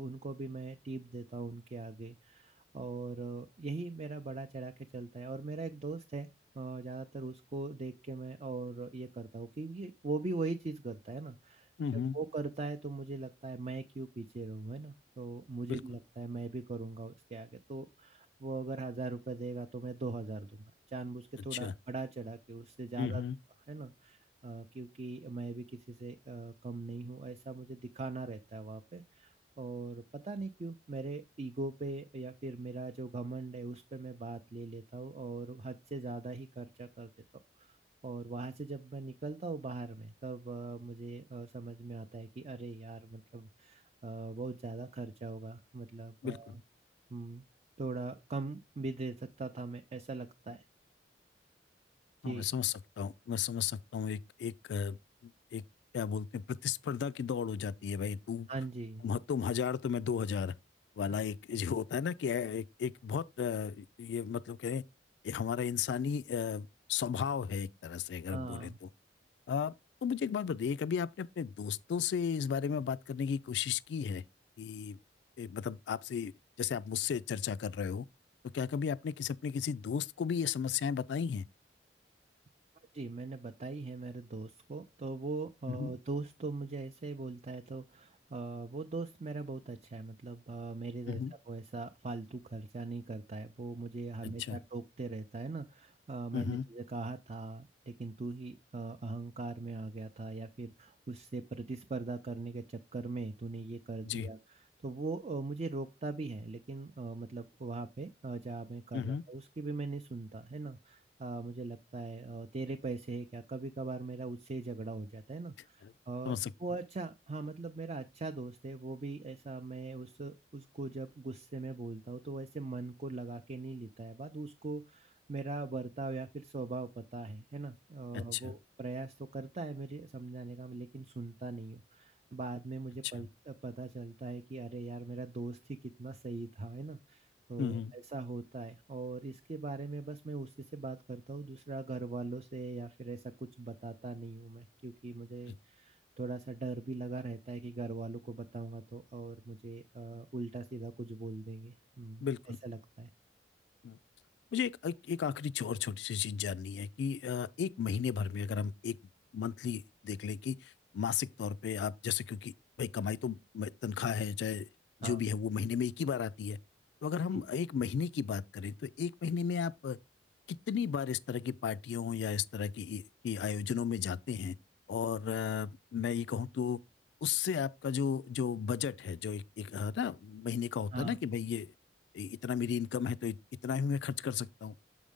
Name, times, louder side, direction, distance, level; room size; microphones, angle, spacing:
voice 1, 0.0-6.3 6.5-23.2 23.7-37.1 37.6-37.7 38.0-46.6 47.1-47.5 47.8-50.6 52.2-52.5 58.5-59.0 68.3-68.8 82.9-91.2 91.5-153.1 165.0-165.2 167.3-167.4 180.9-181.2, right 3 dB, 40° right, 0.5 m, -41 dB
voice 2, 11.8-12.1 15.7-15.8 21.5-21.7 23.0-23.4 46.2-46.4 52.2-55.0 55.2-55.6 55.9-58.5 59.0-60.5 61.0-64.8 65.2-68.9 69.5-69.7 70.0-74.2 74.6-75.0 75.4-76.3 76.6-78.0 78.5-81.4 85.8-85.9 91.1-91.3 94.4-94.6 96.3-96.6 104.0-104.3 108.9-109.2 115.8-115.9 116.3-116.5 128.1-128.5 133.1-133.3 137.6-137.9 152.2-152.6 153.8-154.0 154.5-159.0 159.3-162.5 162.8-164.7 165.0-166.6 167.0-170.0 170.5-174.6 174.9-176.8 177.2-181.7 182.1-183.4 183.6-184.7, left 7 dB, 80° left, 0.3 m, -34 dB
7.2 x 5.1 x 3.5 m
head